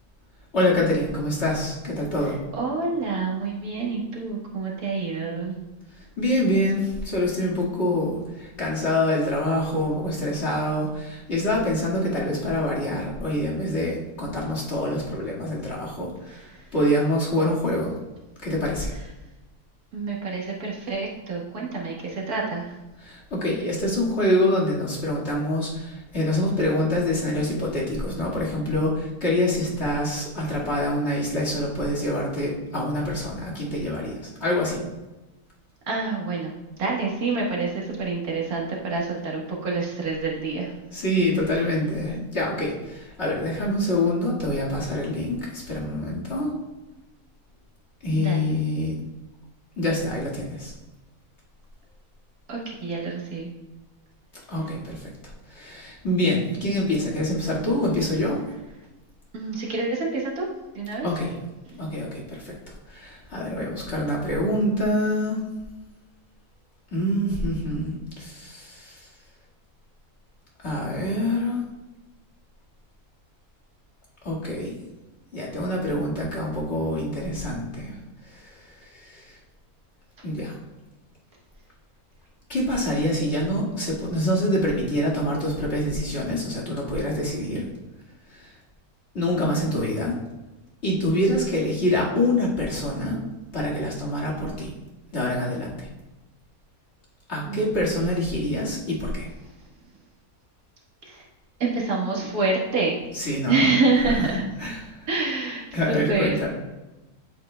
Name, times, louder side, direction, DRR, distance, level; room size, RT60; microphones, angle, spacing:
voice 1, 0.5-2.4 6.2-16.4 16.7-17.9 18.4-18.9 23.0-34.8 40.9-46.5 48.0-48.9 49.8-50.7 54.5-55.1 55.5-58.4 61.0-61.4 61.8-62.6 62.9-65.4 66.9-69.1 70.6-71.6 74.2-74.7 75.3-78.0 78.3-79.3 80.2-80.5 82.5-87.7 88.3-88.5 89.1-90.2 90.8-93.2 93.5-94.7 95.1-95.9 97.3-99.3 103.1-103.7 104.2-104.3 104.6-105.1 105.7-106.5, left 1 dB, 45° left, -4 dB, 2.1 m, -26 dB
voice 2, 2.5-5.6 16.5-16.7 19.9-22.7 35.9-36.5 36.8-40.7 48.1-48.5 52.5-53.5 59.3-60.5 60.7-61.1 61.7-61.8 97.5-98.2 101.0-101.3 101.6-104.4 105.1-106.5, right 3 dB, 85° right, -2 dB, 1.9 m, -27 dB
8.4 x 8.3 x 2.2 m, 1.0 s
omnidirectional pair, 1.5 m